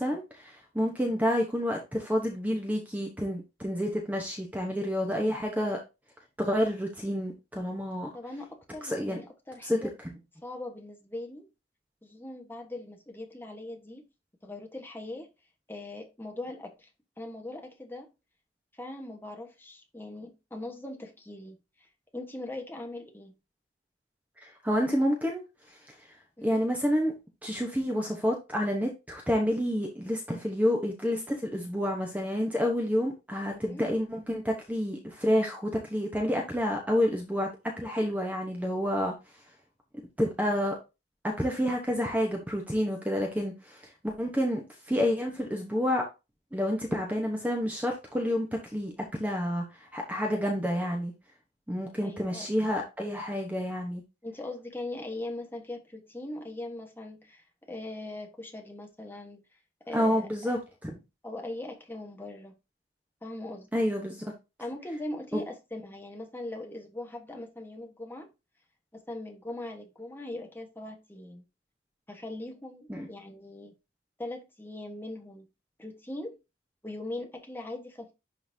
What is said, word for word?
مثلًا، ممكن ده يكون وقت فاضي كبير ليكِ تن تنزلي تتمشي، تعملي رياضة، أي حاجة تغيّر الروتين طالما طب أنا أكتر تكس يعني يعني أكتر حاجة تبسطِك. صعبة بالنسبة لي، خصوصًا بعد المسؤوليات اللي عليَّ دي وتغيرات الحياة، آآ موضوع الأكل. أنا موضوع الأكل ده فعلًا ما باعرفش يعني أنظّم تفكيري. أنتِ من رأيِك أعمل إيه؟ هو أنتِ ممكن إمم. يعني مثلًا تشوفي وصفات على النت وتعملي ليستة في اليو ليستة الأسبوع مثلًا، يعني أنتِ أول يوم اهم. هتبدئي ممكن تاكلي فراخ وتاكلي تعملي أكلة أول الأسبوع، أكلة حلوة يعني اللي هو تبقى أكلة فيها كذا حاجة بروتين وكده، لكن ممكن في أيام في الأسبوع لو أنتِ تعبانة مثلًا مش شرط كل يوم تاكلي أكلة ح حاجة جامدة يعني، ممكن أيوه. تمشّيها أي حاجة يعني. أنتِ قصدِك يعني أيام مثلًا فيها بروتين وأيام مثلًا آآ كشري مثلًا، آه آآ بالضبط، أو أي أكل من برّه. فاهمة قصدِك. أيوه أنا بالضبط. ممكن زي ما قُلتِ و لي أقسّمها، يعني مثلًا لو الأسبوع هابدأ مثلًا من يوم الجمعة، مثلًا من الجمعة للجمعة هيبقى كده سبعة أيام، هاخلّيهم إمم، يعني تلات أيام منهم بروتين ويومين أكل عادي خفيف.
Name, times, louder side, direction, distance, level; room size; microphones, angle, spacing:
voice 1, 0.0-5.8 6.4-8.1 8.8-9.2 9.6-10.1 24.4-25.4 25.7-25.8 26.4-27.1 27.4-37.5 37.8-39.1 40.2-40.7 41.4-46.0 46.5-48.9 49.2-51.1 51.7-54.0 59.9-61.0 63.7-64.3 65.3-65.4 72.9-73.1, equal, 10° right, 1.0 m, -29 dB
voice 2, 8.1-9.9 10.4-11.5 12.0-14.0 14.4-15.3 15.7-16.9 17.2-18.1 18.7-23.3 26.4-26.6 33.7-33.8 52.0-52.5 54.2-59.4 59.9-60.5 61.2-62.5 63.2-63.7 64.6-68.3 68.9-71.4 72.1-73.7 74.2-75.5 75.8-76.4 76.8-78.1, left 1 dB, 10° left, 1.3 m, -40 dB
11.0 x 4.0 x 2.7 m
head